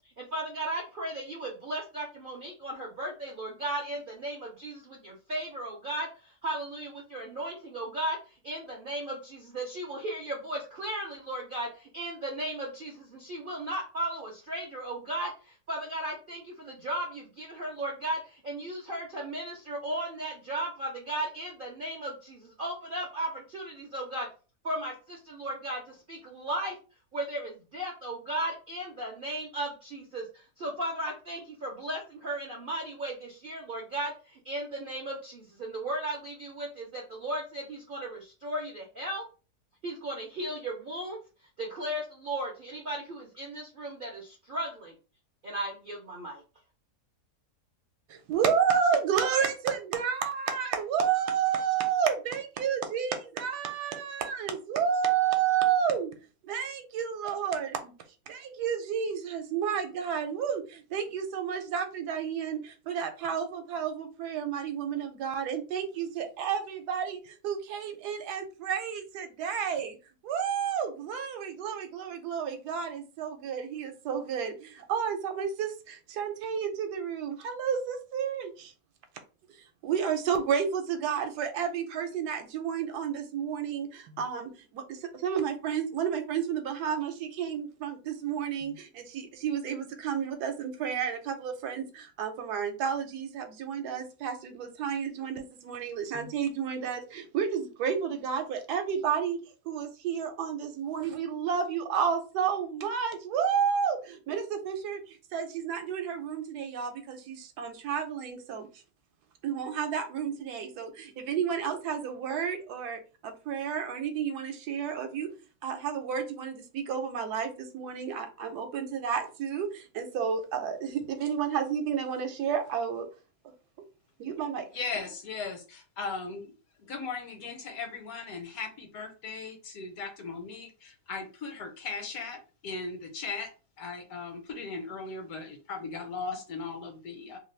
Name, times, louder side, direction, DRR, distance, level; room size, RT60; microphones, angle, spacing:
voice 1, 0.2-8.2 8.4-24.3 24.6-26.8 27.1-39.2 39.8-41.2 41.6-44.9 45.4-46.4, right 1 dB, 65° right, -1 dB, 0.5 m, -36 dB
voice 2, 48.1-56.1 56.4-57.9 58.3-70.0 70.2-78.7 79.8-99.4 99.6-108.7 109.4-115.3 115.6-123.1 124.2-124.7, right 7 dB, 85° right, 6 dB, 1.2 m, -31 dB
voice 3, 124.7-133.5 133.8-137.4, left 4 dB, 65° left, 4 dB, 1.1 m, -38 dB
2.8 x 2.3 x 3.2 m, 0.34 s
omnidirectional pair, 1.7 m